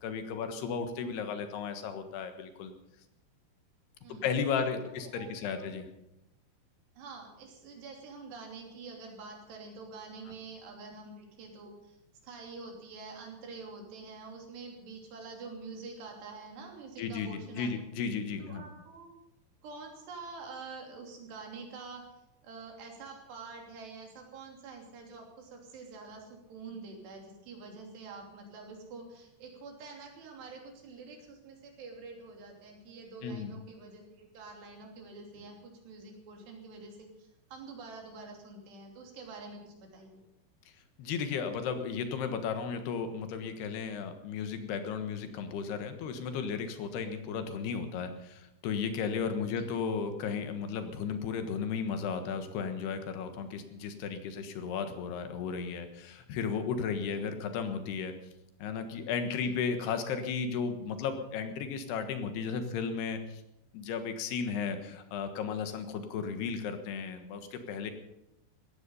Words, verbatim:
कभी-कभार सुबह उठते भी लगा लेता हूँ, ऐसा होता है बिल्कुल। तो हुँ, पहली बार इस तरीके से आया था। जी। हाँ, इस जैसे हम गाने की अगर बात करें तो गाने हाँ। में अगर हम देखें तो स्थाई होती है, अंतरे होते हैं, उसमें बीच वाला जो म्यूज़िक आता है ना, म्यूज़िक जी, का जी, जी। पोर्शन जी, जी। आता है। जी, जी, जी। तो हाँ। आपको कौन-सा अ, उस गाने का अ, ऐसा पार्ट है या ऐसा कौन-सा हिस्सा है जो आपको सबसे ज़्यादा सुकून देता है, जिसकी वजह से आप मतलब इसको एक होता है ना कि हमारे कुछ लिरिक्स उसमें से फ़ेवरेट हो जाते हैं कि ये दो हुँ, लाइनों हुँ। की वजह से, चार लाइनों की वजह से या कुछ म्यूज़िक पोर्शन की वजह से हम दोबारा-दोबारा सुनते हैं, तो उसके बारे में कुछ बताइए? जी, देखिए अ, मतलब ये तो मैं बता रहा हूँ, ये तो मतलब ये कह लें अ, म्यूज़िक बैकग्राउंड म्यूज़िक कंपोज़र हैं, तो इसमें तो लिरिक्स होता ही नहीं, पूरा धुन ही होता है। तो ये कह लें और मुझे तो हुँ। कहीं मतलब धुन पूरे धुन में ही मज़ा आता है, उसको एन्जॉय कर रहा होता हूँ, किस जिस तरीके से शुरुआत हो रहा है हो रही है, फिर वो उठ रही है, फिर ख़त्म होती है, है ना? कि एंट्री पे ख़ासकर कि जो मतलब एंट्री की स्टार्टिंग होती है, जैसे फ़िल्म में जब एक सीन है अ, कमल हसन खुद को रिवील करते हैं, ब उसके पहले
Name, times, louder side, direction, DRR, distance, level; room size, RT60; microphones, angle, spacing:
voice 1, 0.0-2.7 4.1-5.8 17.0-18.6 33.2-33.5 41.0-58.1 58.6-63.4 63.7-67.9, left 6 dB, 80° left, 8 dB, 3.5 m, -34 dB
voice 2, 4.8-5.7 7.0-12.0 12.2-17.7 18.4-19.1 19.6-40.2 49.4-49.7 57.1-57.5 59.4-59.6, right 4 dB, 90° right, 2 dB, 5.2 m, -47 dB
17.0 x 14.5 x 5.6 m, 0.87 s
omnidirectional pair, 4.7 m